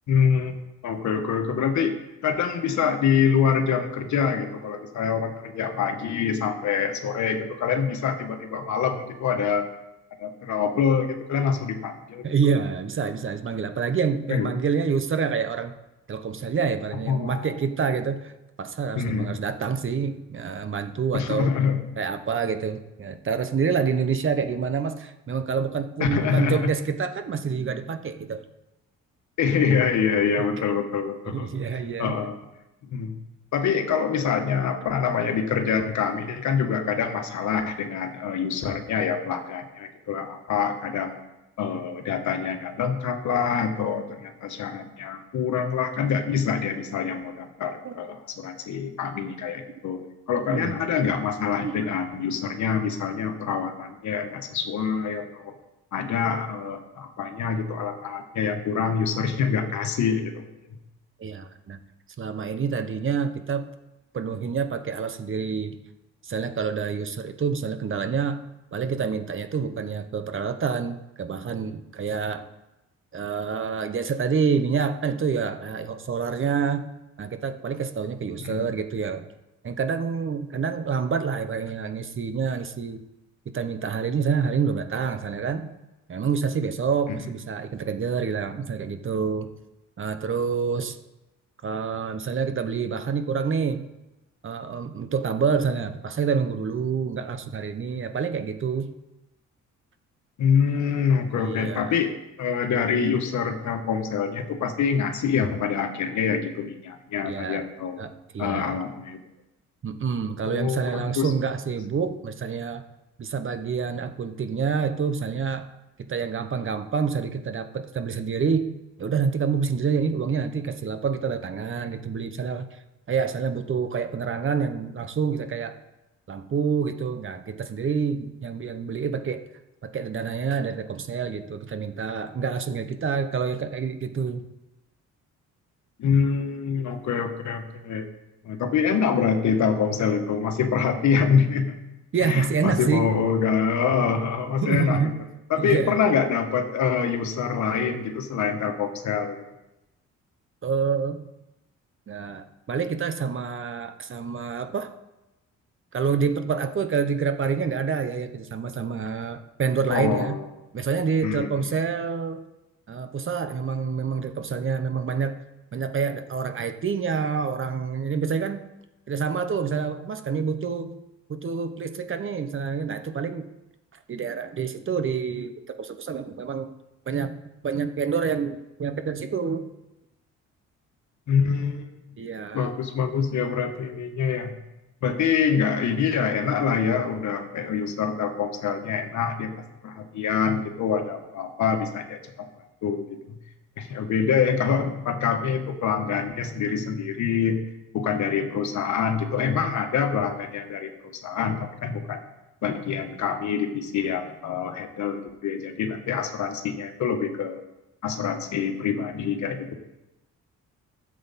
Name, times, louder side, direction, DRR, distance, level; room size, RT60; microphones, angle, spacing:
voice 1, 0.1-9.7 10.2-12.3 14.3-14.5 17.1-17.6 18.9-19.4 21.1-21.8 26.0-26.7 29.4-31.6 32.0-32.3 32.8-33.2 33.5-41.2 41.6-50.0 50.3-55.5 55.9-60.4 78.4-78.7 87.1-87.3 100.4-102.1 102.4-108.0 108.4-109.2 110.4-111.3 136.0-138.1 138.4-141.8 142.2-145.1 145.5-149.4 159.9-160.4 161.2-161.7 181.3-182.1 182.5-184.5 185.0-192.5 192.8-193.2 193.8-197.6 197.9-202.2 202.6-207.6 208.0-209.7, left 7 dB, 70° left, 6 dB, 1.5 m, -25 dB
voice 2, 12.2-15.7 16.1-18.3 18.6-21.5 22.0-28.4 30.4-30.5 31.3-32.1 47.8-47.9 50.5-50.7 51.6-51.8 61.2-61.8 62.2-63.7 64.1-65.8 66.2-68.4 68.7-72.5 73.1-76.9 77.2-79.3 79.6-83.0 83.5-85.7 86.1-89.6 90.0-91.0 91.6-93.8 94.4-98.9 101.3-102.0 107.2-107.7 108.0-108.8 109.8-112.8 113.2-115.7 116.1-118.7 119.0-122.8 123.1-125.7 126.3-129.4 129.8-134.5 142.1-143.1 144.6-145.2 145.6-145.9 150.6-151.2 152.1-154.9 155.9-160.4 160.7-162.4 162.9-165.4 165.7-168.7 169.1-170.9 171.3-173.5 174.1-176.7 177.1-177.4 177.6-179.6 182.2-182.7, right 6 dB, 40° right, 9 dB, 1.1 m, -27 dB
12.5 x 7.7 x 4.3 m, 0.96 s
cardioid pair, 90°, 30 cm